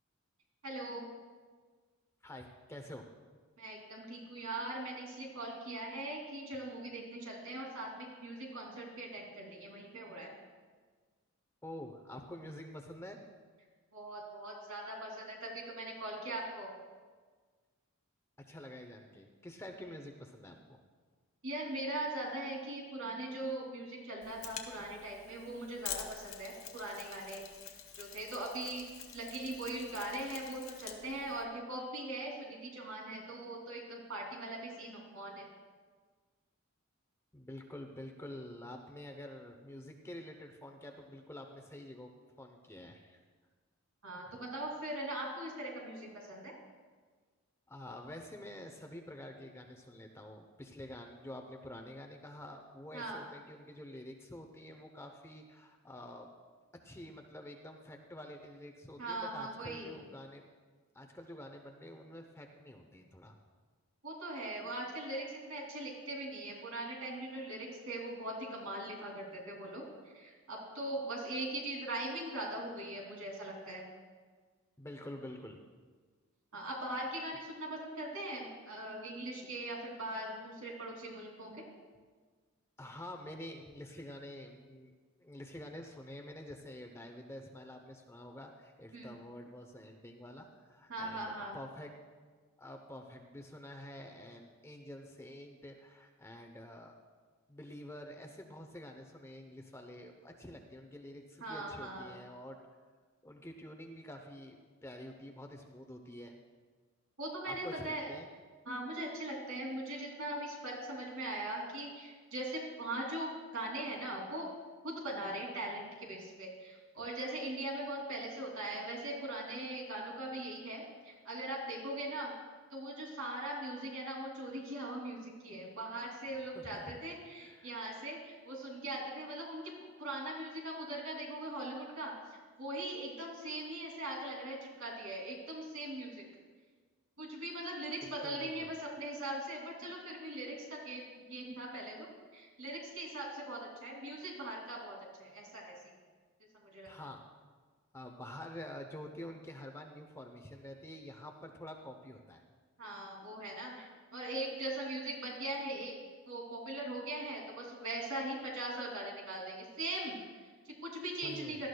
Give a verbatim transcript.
Hello. हाय, कैसे हो? मैं एकदम ठीक हूँ यार। मैंने इसलिए कॉल किया है कि चलो मूवी देखने चलते हैं और साथ में एक म्यूजिक कॉन्सर्ट भी अटेंड कर लेंगे, वहीं पे हो रहा है। ओह, आपको म्यूजिक पसंद है? बहुत बहुत ज्यादा पसंद है, तभी तो मैंने कॉल किया आपको। अच्छा लगा ये जान के। किस टाइप की म्यूजिक पसंद है आपको? यार मेरा ज्यादा है कि पुराने जो म्यूजिक चलता था पुराने टाइम में वो मुझे ज्यादा पसंद है, पुराने गाने जो थे। तो अभी लकीली वही गा रहे हैं, वो तो चलते हैं। और हिप हॉप भी है, सुनिधि चौहान है, तो वो तो एकदम पार्टी वाला भी सीन ऑन है। बिल्कुल बिल्कुल, आपने अगर म्यूजिक के रिलेटेड फोन किया तो बिल्कुल आपने सही जगह फोन किया है। हाँ तो बताओ फिर, है ना, आपको किस तरह का म्यूजिक पसंद है? आ, वैसे मैं सभी प्रकार के गाने सुन लेता हूँ। पिछले गाने जो आपने पुराने गाने कहा, वो ऐसे हाँ। होते हैं कि उनके जो लिरिक्स होती हैं वो काफी आ, अच्छी, मतलब एकदम फैक्ट वाले लिरिक्स होती हैं। बट हाँ आजकल वही। जो गाने आजकल जो गाने बन रहे हैं उनमें फैक्ट नहीं होते हैं थोड़ा। वो तो है, वो आजकल लिरिक्स इतने अच्छे लिखते भी नहीं है। पुराने टाइम के जो लिरिक्स थे वो बहुत ही कमाल लिखा करते थे वो लोग। अब तो बस एक ही चीज, राइमिंग ज्यादा हो गई है, मुझे ऐसा लगता है। बिल्कुल बिल्कुल। हाँ, आप बाहर के गाने सुनना पसंद करते हैं, इंग्लिश के या फिर बाहर दूसरे पड़ोसी मुल्कों के? हाँ, मैंने इंग्लिश के गाने इंग्लिश के गाने सुने हैं मैंने। जैसे डाई विद द स्माइल आपने सुना होगा, if the hmm. World was ending वाला। हाँ हाँ एंड हाँ। परफेक्ट परफेक्ट भी सुना है। And angel Saint and believer, ऐसे बहुत से गाने सुने हैं इंग्लिश वाले। अच्छे लगते हैं, उनके लिरिक्स भी हाँ अच्छी होती हाँ। हैं और उनकी ट्यूनिंग भी काफी प्यारी होती है, बहुत स्मूथ होती है। वो तो मैंने, आपको अच्छे पता है, लगते हैं? हाँ मुझे अच्छे लगते हैं। मुझे जितना अभी इस फर्क समझ में आया कि जैसे वहाँ जो गाने हैं ना वो खुद बना रहे हैं टैलेंट के बेस पे। और जैसे इंडिया में बहुत पहले से होता है, वैसे पुराने गानों का भी यही है। अगर आप देखोगे ना, तो वो जो सारा म्यूजिक है ना वो चोरी किया हुआ म्यूजिक की है। बाहर से लोग जाते थे, यहाँ से वो सुन के आते थे। मतलब उनके पु- पुराना म्यूजिक आप उधर का देखोगे हॉलीवुड का, वही एकदम सेम ही ऐसे आग लग रहा है, चिपका दिया है एकदम सेम म्यूजिक। कुछ भी मतलब लिरिक्स बिल्कुल बदल देंगे बिल्कुल। बस अपने हिसाब से, बट चलो फिर भी लिरिक्स का गेम गेम था पहले तो। लिरिक्स के हिसाब से बहुत अच्छा है, म्यूजिक बाहर का बहुत अच्छा है, ऐसा है सीन, जैसा मुझे लगता है। हाँ। अ, बाहर अ, जो होती है उनके हर बार न्यू फॉर्मेशन रहती है, यहाँ पर थोड़ा कॉपी होता है। हाँ वो है ना। और एक जैसा म्यूजिक बन गया है, एक वो पॉपुलर हो गया है, तो बस वैसा ही पचास और गाने निकाल देंगे सेम, कुछ भी चेंज वही नहीं वही। करते।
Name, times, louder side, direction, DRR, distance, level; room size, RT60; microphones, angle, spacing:
voice 1, 0.6-1.1 3.6-10.4 13.9-16.7 21.4-27.4 27.9-28.8 29.1-35.5 44.0-46.6 52.9-53.2 59.0-59.9 64.0-69.8 70.1-73.9 76.5-81.6 88.9-89.2 90.9-91.6 101.4-102.2 107.2-108.1 108.6-114.5 114.8-122.3 122.7-129.6 130.0-132.1 132.6-136.2 137.2-141.0 141.3-142.1 142.3-145.7 146.5-146.9 152.8-155.9 156.3-161.7, right 1 dB, 70° right, -1 dB, 2.9 m, -40 dB
voice 2, 2.2-3.1 11.6-13.2 18.4-20.8 37.3-42.1 42.4-43.2 47.7-56.3 56.8-60.5 60.9-63.4 74.8-75.6 82.8-84.9 85.2-91.9 92.6-97.0 97.5-102.6 103.2-106.4 107.5-108.3 126.5-126.9 127.4-127.8 138.0-138.7 146.9-147.3 147.9-152.4 161.2-161.6, left 1 dB, 10° left, 4 dB, 0.7 m, -48 dB
Mechanisms, 24.2-31.4, left 9 dB, 70° left, 1.2 m, -48 dB
18.0 x 12.5 x 2.3 m, 1.5 s
head